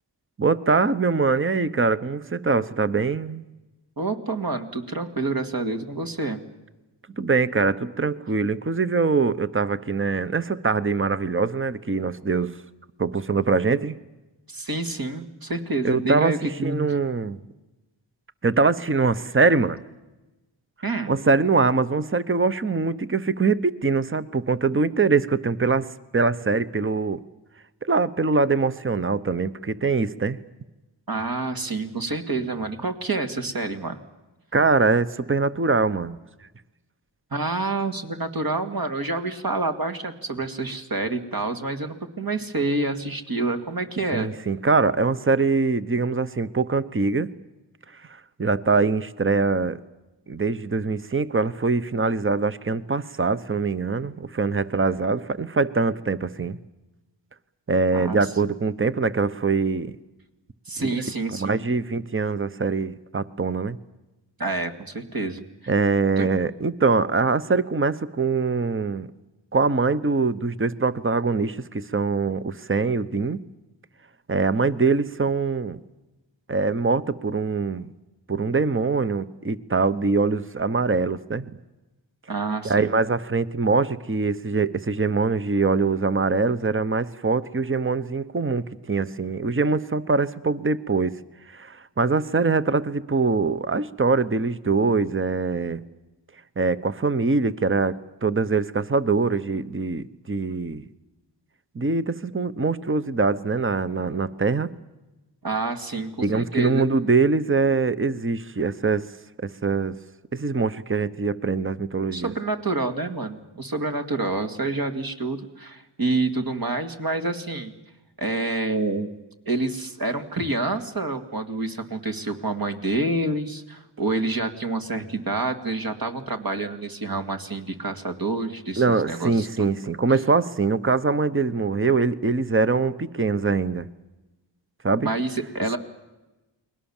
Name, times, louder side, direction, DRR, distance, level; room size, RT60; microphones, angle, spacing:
voice 1, 0.4-3.5 7.2-12.5 13.0-13.9 15.8-17.4 18.4-19.8 21.1-25.9 26.1-27.2 27.8-30.4 34.5-36.2 44.1-47.3 48.4-49.8 50.3-56.6 57.7-59.9 60.8-60.9 61.3-63.8 65.7-69.1 69.5-73.4 74.3-75.8 76.5-77.9 78.3-81.4 82.6-91.1 91.5-95.8 96.6-100.8 101.7-104.7 106.2-109.0 109.4-110.0 110.3-112.3 128.8-133.9 134.8-135.1, right 4 dB, 25° right, 14 dB, 1.0 m, -23 dB
voice 2, 4.0-6.4 14.5-17.0 20.8-21.1 31.1-34.0 37.3-44.3 57.9-58.3 60.7-61.6 64.4-65.7 66.2-66.3 82.3-82.9 105.4-106.9 112.1-117.7 118.2-119.1 119.5-129.7 135.0-135.8, right 2 dB, 50° right, 6 dB, 2.5 m, -28 dB
29.5 x 22.0 x 7.3 m, 1.0 s
wide cardioid pair, 70°, 46 cm